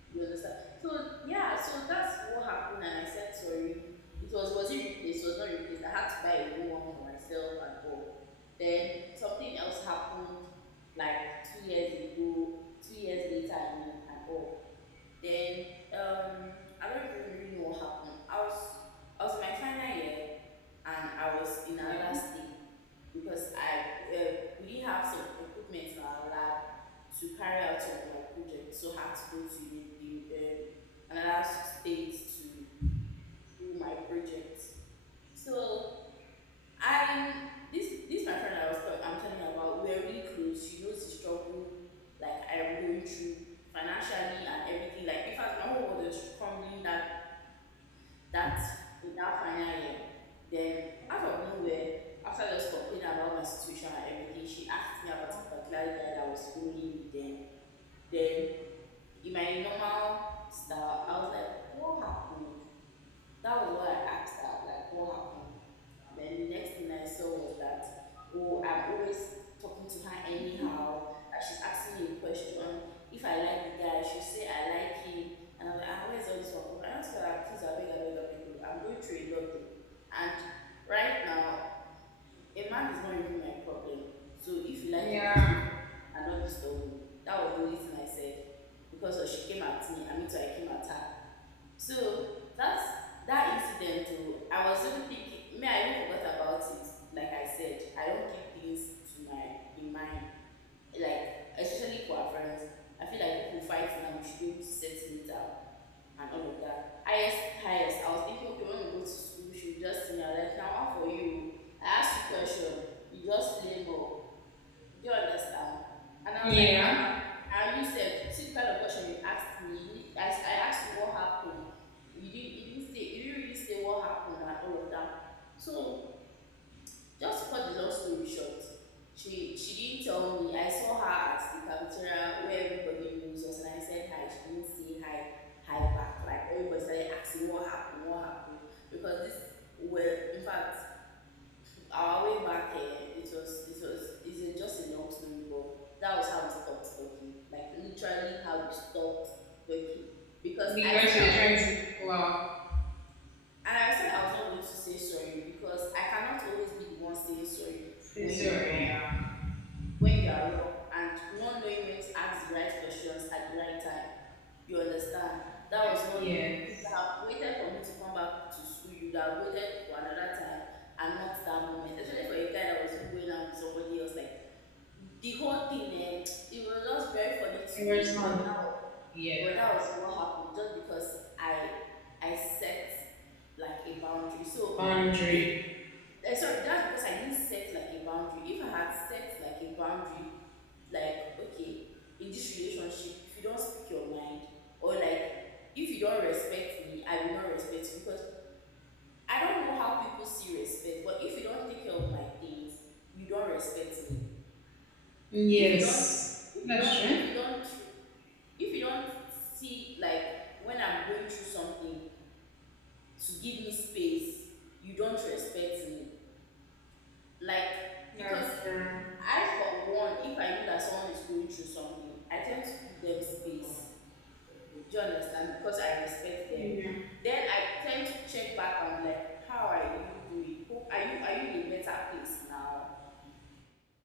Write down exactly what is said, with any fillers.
You understand? So yeah, so that's what happened, and I said sorry. It was was it replaced? It was not replaced. I had to buy a new one for myself and all. Then something else happened like two years ago, two years later, I mean, and all. Then um, I don't really know what happened. I was I was in my final year, and I was in another state because I uh, we didn't have some equipment in our lab to carry out some of our projects, so I had to go to the, the uh, another state to do my project. So I this this my friend I was talking, I'm telling you about, we're really close. She knows the struggle like I am going through financially and everything. Like in fact, my whole world is crumbling that that in that final year. Then out of nowhere, after just complaining about my situation and everything, she asked me about a particular guy that was following me then. Then in my normal style, I was like, what happened? That was what I asked her, like what happened? Then the next thing I saw was that, oh, I'm always talking to her anyhow, and she's asking me a question. If I like the guy, she'll say I like him, and I'm like, ah, where's all this one? I asked her, like, please, I beg, I beg, I beg, I'm going through a lot though. And right now, a man is not even my problem. So if you like yeah. it, and not disturb me. That was the only thing I said. Because she came at me, and me too, I came at her. So that's that incident too. I was even thinking, me, I even forgot about it. Like I said, I don't keep things to my in mind. Like, especially for our friends. I feel like people fight now, we should be able to settle it out and all of that. Highest, highest. I was thinking, okay, when we go to school, we should just sing out like, now how for you? I asked you a question, you just play more. Do you understand? And I was yeah. like, and you said, see the kind of question you asked me. I, I asked you what happened. You didn't, you didn't say, you didn't really say what happened and all of that. So, just to cut the long story short, she she didn't tell me. I saw her at the cafeteria where everybody knows us, and I said hi. She didn't say hi, hi back. Like everybody started asking what happened, what happened, because this were in fact our way back here. It was it was it's just a long story, but that was how we stopped talking. Like literally how we stopped talking because because I was trying to wow. And I said I was not going to say sorry because I cannot always be the one saying sorry. Say sorry, yeah. When you are wrong and not knowing when to ask the right questions at the right time. You understand? That was one yes. thing. You have waited for me to come back to school. You would have waited for another time and not that moment. Especially for a guy that was going out with somebody else. Like the whole thing, eh, it was just very funny to me. But now, yeah. But that was what happened just because I I set like a boundary. So boundary. Uh, sorry, that's because I didn't set like a boundary. If I had set like a boundary, like okay, in this relationship, if you don't speak your mind, or like if you don't respect me, I will not respect you because I don't know how people see respect. But if you don't take care of my things, you don't respect me. Yes, if you don't, if you don't, if you don't, if you don't see like when I'm going through something, to give me space, you don't respect me. Like, because yes. I, for one, if I know that someone is going through something, I tend to give them space. Do you understand? Because I respect them. Mm-hmm. Then I tend to check back and like, how are you doing? Are you, are you in a better place now?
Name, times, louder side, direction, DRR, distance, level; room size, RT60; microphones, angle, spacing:
voice 1, 0.1-3.8 4.3-8.0 8.6-10.4 11.0-12.5 12.9-14.5 15.2-15.6 15.9-18.7 19.2-20.3 20.8-22.5 23.1-26.6 27.1-30.7 31.1-31.6 31.8-32.6 33.6-34.7 35.5-35.8 36.8-37.4 37.7-41.7 42.2-43.4 43.7-47.1 48.3-50.0 50.5-50.8 51.1-51.9 52.2-57.4 58.1-58.5 59.2-60.2 60.7-62.5 63.4-65.5 66.1-67.8 68.3-69.2 69.6-71.0 71.3-72.8 73.1-75.3 75.6-79.7 80.1-80.4 80.9-81.6 82.5-84.0 84.4-85.6 86.1-86.9 87.3-88.3 89.0-91.0 91.8-92.2 92.6-92.9 93.2-96.8 97.1-98.8 99.1-99.5 99.8-100.2 100.9-101.2 101.5-102.6 103.0-105.5 106.2-106.8 107.0-111.4 111.8-112.8 113.1-114.1 115.0-115.8 116.2-117.1 117.5-121.6 122.1-125.1 125.6-126.0 127.2-128.5 129.2-135.2 135.6-139.3 139.8-140.7 141.9-145.7 146.0-149.1 149.7-150.0 150.4-151.4 153.6-157.8 158.2-158.9 160.0-164.0 164.7-165.4 165.7-170.6 171.0-174.3 175.0-178.7 179.4-181.1 181.4-181.7 182.2-182.8 183.6-184.8 185.3-185.4 186.2-190.3 190.9-191.8 192.2-194.4 194.8-195.2 195.8-198.2 199.3-202.7 203.1-204.2 205.6-206.0 206.5-207.9 208.6-209.1 209.6-210.3 210.6-212.0 213.2-214.3 214.8-216.1 217.4-217.7 218.2-218.5 219.2-223.8 224.9-226.7 227.2-232.9, left 2 dB, 75° left, -2 dB, 0.3 m, -36 dB
voice 2, 21.8-22.2 32.8-32.9 51.0-51.1 55.3-55.4 67.7-67.8 70.6-70.7 85.0-85.5 116.4-116.9 150.7-151.6 152.0-152.3 158.2-159.1 159.8-160.2 166.1-166.5 177.8-178.4 179.1-179.6 184.8-185.4 205.3-206.2 206.6-207.2 218.1-218.3 218.6-219.0 223.6-223.7 224.7-224.8 226.6-227.0, left 1 dB, 10° left, -7 dB, 0.5 m, -29 dB
2.7 x 2.2 x 2.5 m, 1.4 s
head